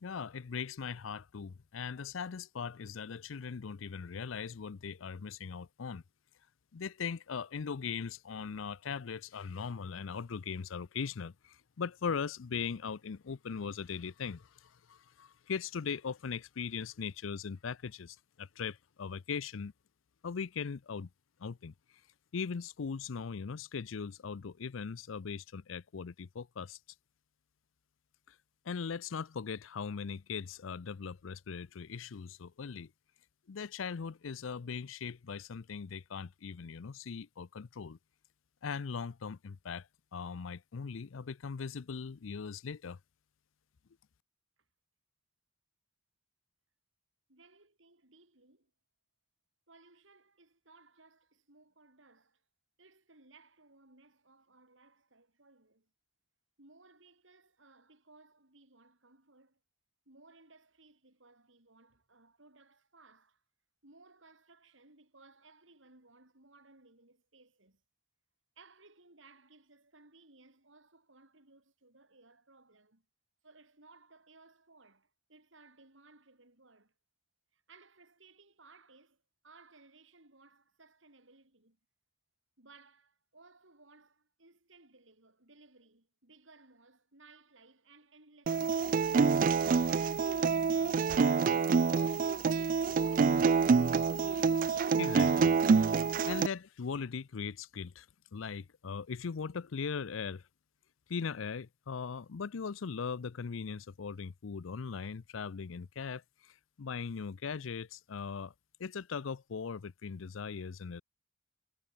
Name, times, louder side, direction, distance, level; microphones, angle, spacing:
voice 1, 0.0-6.0 6.7-19.7 20.2-21.1 21.4-21.7 22.3-26.8 28.6-32.9 33.5-38.0 38.6-43.0 95.0-95.6 96.2-98.1 98.3-100.4 101.1-108.5 108.8-111.0, left 6 dB, 85° left, 0.5 m, -39 dB
voice 2, 47.3-48.7 49.7-52.4 52.8-55.9 56.6-59.6 60.1-63.4 63.8-67.8 68.6-73.1 73.4-76.9 77.5-81.8 82.6-89.1 89.5-93.8, right 3 dB, 75° right, 5.4 m, -61 dB
Acoustic guitar, 88.5-96.5, right 5 dB, 45° right, 0.4 m, -27 dB
head